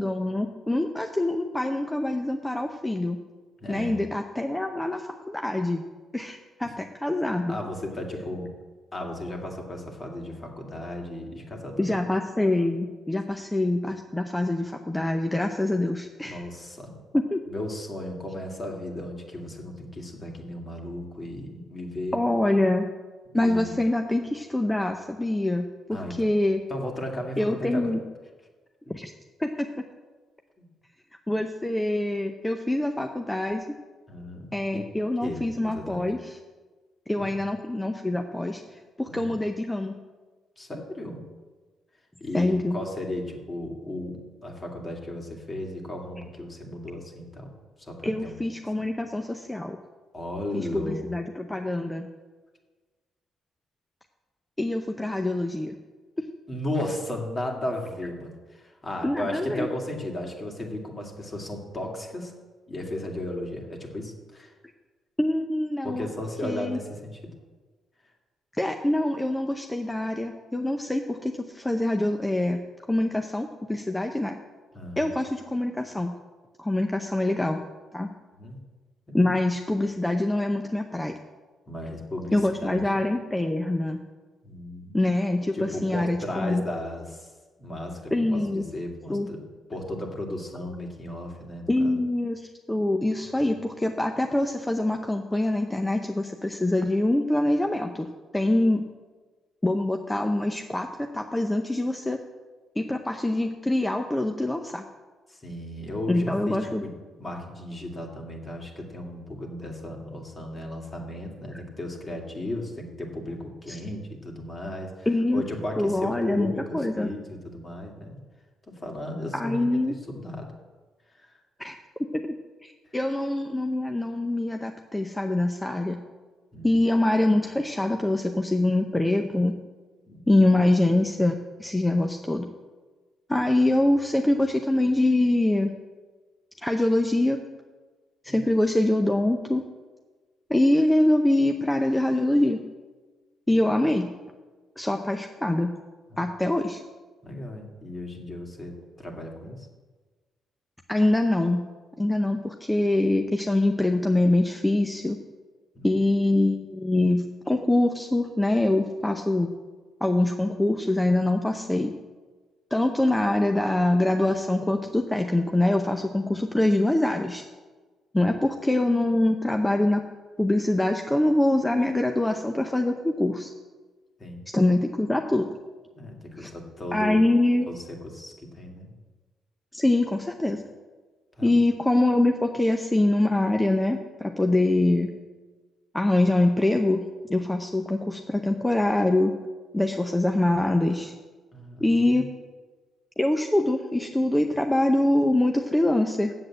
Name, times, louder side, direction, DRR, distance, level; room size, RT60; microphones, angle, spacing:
voice 1, 0.0-3.2 3.7-5.8 6.1-7.6 11.8-16.4 17.1-17.4 22.1-22.9 23.3-26.6 27.4-28.0 28.9-29.1 29.4-29.8 31.3-33.6 34.5-36.4 37.1-39.9 42.3-42.8 48.0-49.8 50.5-52.1 54.6-55.7 56.2-56.3 59.0-59.7 65.2-66.1 66.4-66.8 68.6-72.6 72.9-74.4 75.0-76.1 76.6-77.6 77.9-78.1 79.1-81.2 82.3-84.0 84.9-86.6 88.1-88.6 89.1-89.3 91.7-92.4 92.7-98.8 99.6-102.2 102.8-104.8 106.1-106.8 113.7-113.8 115.1-115.4 115.8-117.1 119.3-119.9 121.6-121.7 122.1-126.0 126.6-129.6 130.3-132.5 133.3-135.7 136.6-137.4 138.2-139.6 140.5-142.6 143.5-144.1 144.8-145.7 146.2-146.8 150.9-151.6 152.0-155.2 155.8-159.6 160.0-161.9 162.7-167.4 168.1-170.0 170.4-173.5 174.5-175.5 176.4-176.5 176.9-177.7 179.7-180.6 181.4-185.1 185.9-187.0 187.3-189.3 189.7-191.1 191.8-192.3 193.2-196.3, left 1 dB, 10° left, 4 dB, 0.7 m, -24 dB
voice 2, 3.6-4.0 6.6-6.7 7.5-8.5 8.9-12.0 16.2-17.0 17.5-22.2 23.3-23.7 25.9-26.3 26.7-27.9 30.6-30.7 34.1-34.8 35.2-36.1 37.2-37.4 39.1-39.3 40.6-41.2 42.2-48.4 50.1-51.1 56.5-62.3 62.7-64.6 65.8-67.2 74.7-75.1 78.3-78.6 79.1-79.3 81.7-82.9 84.4-85.0 85.5-87.3 87.6-92.0 93.3-93.4 105.3-106.9 107.2-115.1 115.3-118.2 118.7-120.5 121.1-121.4 126.5-126.7 130.1-130.4 138.3-138.4 146.1-146.2 147.2-149.7 155.7-156.0 174.2-174.5 175.9-177.3 177.7-178.9 181.4-181.6 191.5-192.2, left 1 dB, 30° left, 1 dB, 2.3 m, -35 dB
7.9 x 7.7 x 7.5 m, 1.3 s
cardioid pair, 90°, 0 cm